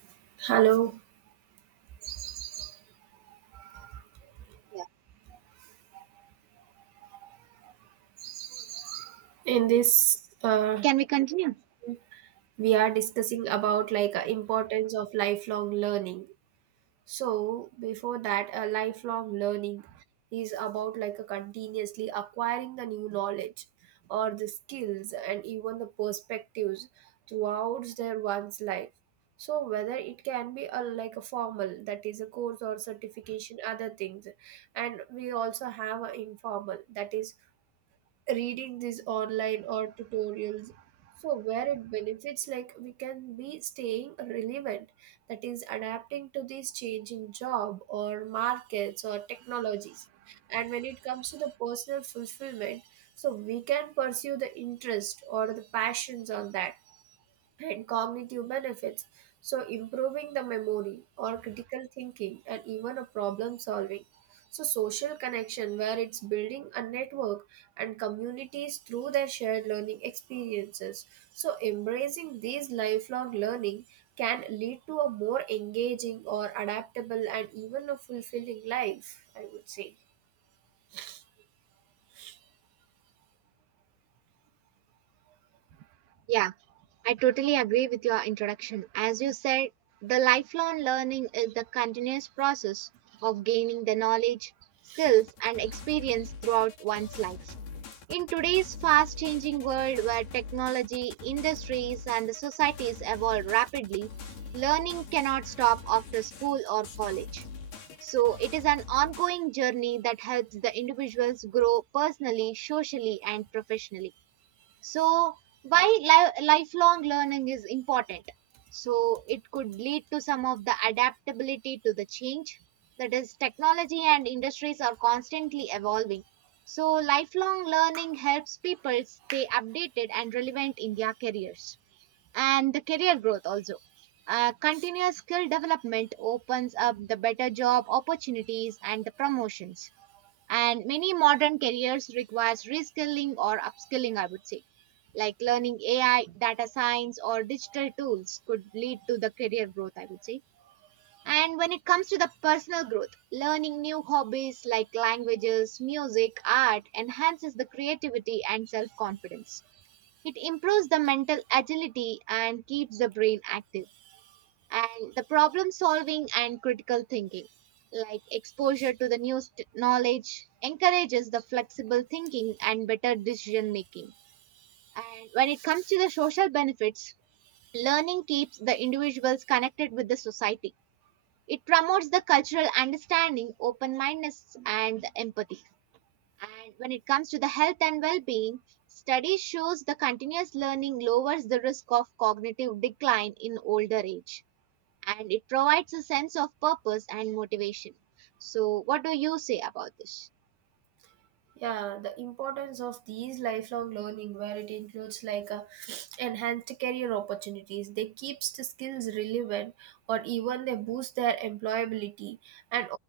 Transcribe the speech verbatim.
Hello. In this, uh, Can we continue? we are discussing about like uh, importance of lifelong learning. So before that, a lifelong learning is about like a continuously acquiring the new knowledge or the skills and even the perspectives throughout their one's life. So whether it can be a like a formal, that is a course or certification, other things, and we also have a informal, that is reading these online or tutorials, so where it benefits like we can be staying relevant, that is adapting to this changing job or markets or technologies. And when it comes to the personal fulfillment, so we can pursue the interest or the passions on that, and cognitive benefits, so improving the memory or critical thinking and even a problem solving. So social connection, where it's building a network and communities through their shared learning experiences. So embracing these lifelong learning can lead to a more engaging or adaptable and even a fulfilling life, I would say. Yeah, I totally agree with your introduction. As you said, the lifelong learning is the continuous process of gaining the knowledge, skills, and experience throughout one's life. In today's fast changing world where technology, industries, and the societies evolve rapidly, learning cannot stop after school or college. So, it is an ongoing journey that helps the individuals grow personally, socially, and professionally. So, why li- lifelong learning is important? So, it could lead to some of the adaptability to the change. That is, technology and industries are constantly evolving. So, lifelong learning helps people stay updated and relevant in their careers and the career growth also. Uh, continuous skill development opens up the better job opportunities and the promotions. And many modern careers requires reskilling or upskilling, I would say, like learning A I, data science, or digital tools could lead to the career growth, I would say. And when it comes to the personal growth, learning new hobbies like languages, music, art enhances the creativity and self confidence. It improves the mental agility and keeps the brain active. And the problem solving and critical thinking, like exposure to the new st- knowledge, encourages the flexible thinking and better decision making. And when it comes to the social benefits, learning keeps the individuals connected with the society. It promotes the cultural understanding, open mindedness, and empathy. And when it comes to the health and well being, studies shows the continuous learning lowers the risk of cognitive decline in older age, and it provides a sense of purpose and motivation. So, what do you say about this? Yeah, the importance of these lifelong learning, where it includes like a enhanced career opportunities, they keeps the skills relevant or even they boost their employability, and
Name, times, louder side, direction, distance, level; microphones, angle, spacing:
voice 1, 0.4-1.0 2.0-2.8 3.3-4.0 4.7-4.9 5.3-6.0 7.1-7.3 7.6-7.7 8.2-10.9 11.8-12.2 12.6-16.3 17.1-19.9 20.3-23.5 24.1-26.9 27.3-28.9 29.4-37.3 38.3-40.7 41.2-52.8 53.2-56.8 57.6-59.0 59.4-64.0 64.5-71.0 71.4-73.8 74.2-79.9 80.9-81.2 82.2-82.4 94.9-95.0 129.3-129.4 201.6-213.0, right 13 dB, 85° right, 3.6 m, -32 dB
voice 2, 10.8-11.5 86.3-86.5 87.0-89.7 90.0-92.9 93.2-94.5 95.0-97.5 98.1-104.1 104.5-107.4 108.0-114.1 114.8-115.4 115.6-118.2 118.7-122.6 123.0-126.2 126.7-129.1 129.3-131.7 132.3-133.8 134.3-139.9 140.5-144.6 145.1-150.4 151.3-159.6 160.3-163.9 164.7-167.5 167.9-169.5 169.7-174.1 175.0-177.1 177.7-180.6 181.5-185.6 186.4-188.6 189.1-194.4 195.0-197.9 198.4-200.3, right 17 dB, 65° right, 2.5 m, -28 dB
sound 1, 95.1-109.3, left 5 dB, 60° left, 6.1 m, -43 dB
omnidirectional pair, 5.2 m